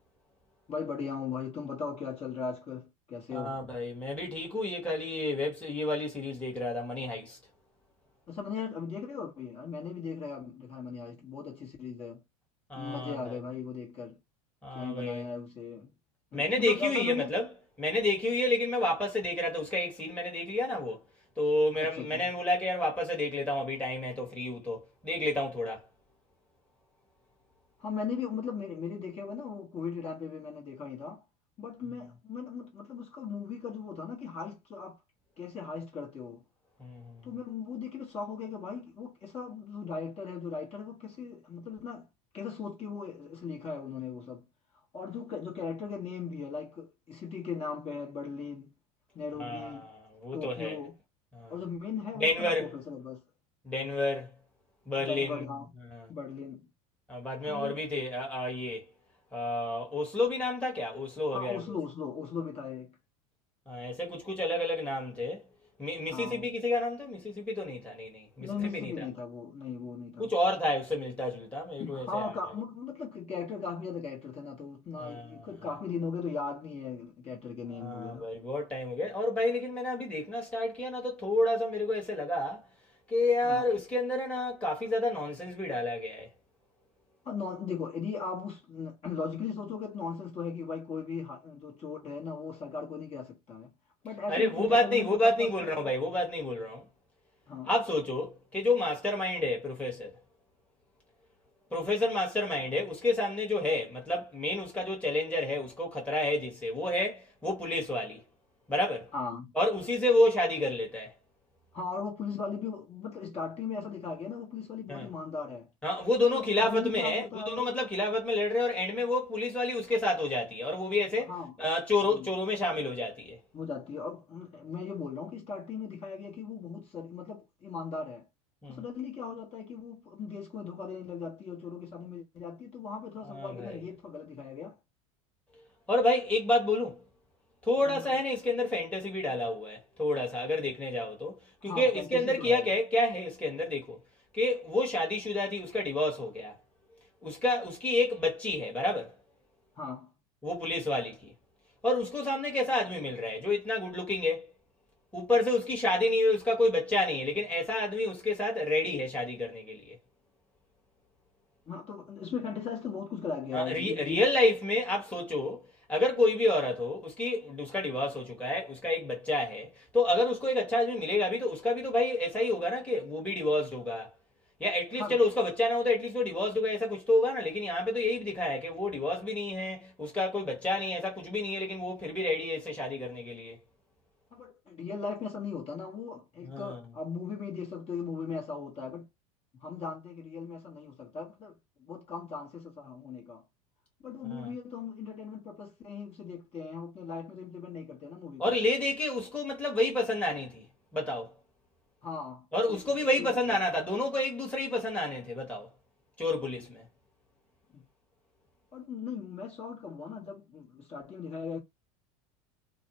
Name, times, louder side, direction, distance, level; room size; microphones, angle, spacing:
voice 1, 0.7-3.6 8.3-12.2 12.7-14.2 14.7-15.9 16.3-17.3 21.8-22.2 27.8-31.2 31.6-35.0 35.4-36.4 37.2-42.1 42.3-44.5 44.9-48.7 49.1-49.9 50.3-50.9 51.5-53.2 55.0-55.7 56.1-56.7 57.4-57.8 61.3-63.0 66.1-66.5 68.4-70.3 71.8-78.3 83.4-83.7 87.2-93.7 94.0-95.9 97.5-97.7 109.1-109.5 111.7-115.7 116.2-117.7 121.3-121.5 122.0-122.3 123.5-128.3 128.7-134.8 137.8-138.2 141.7-142.7 149.8-150.1 161.7-164.2 175.0-175.2 184.3-189.1 189.6-193.4 194.0-198.5 202.0-203.6 207.7-207.8 208.7-211.6, left 6 dB, 30° left, 1.1 m, -38 dB
voice 2, 3.3-7.4 12.7-13.4 14.6-15.2 16.3-17.4 17.8-21.0 21.4-25.8 36.8-37.2 49.4-50.8 51.3-51.5 52.2-52.7 53.6-54.3 54.9-55.4 55.9-56.1 57.1-58.8 59.3-61.6 63.7-65.4 65.8-68.5 68.7-69.1 70.2-72.3 75.0-75.2 77.8-82.6 83.1-86.3 94.3-96.8 97.7-100.1 101.7-108.2 108.7-109.1 109.5-111.1 114.9-115.1 115.8-121.3 121.6-123.4 128.6-128.8 133.3-133.8 135.9-137.0 137.6-144.0 144.3-146.6 147.2-149.1 150.4-151.3 151.8-154.5 155.1-159.9 163.5-174.1 174.6-183.6 186.5-186.8 194.3-194.5 198.4-200.6 200.9-201.3 202.5-205.7 206.2-206.8, left 2 dB, 5° left, 1.2 m, -29 dB
2.6 x 2.1 x 2.8 m
hypercardioid pair, 90°, 19 cm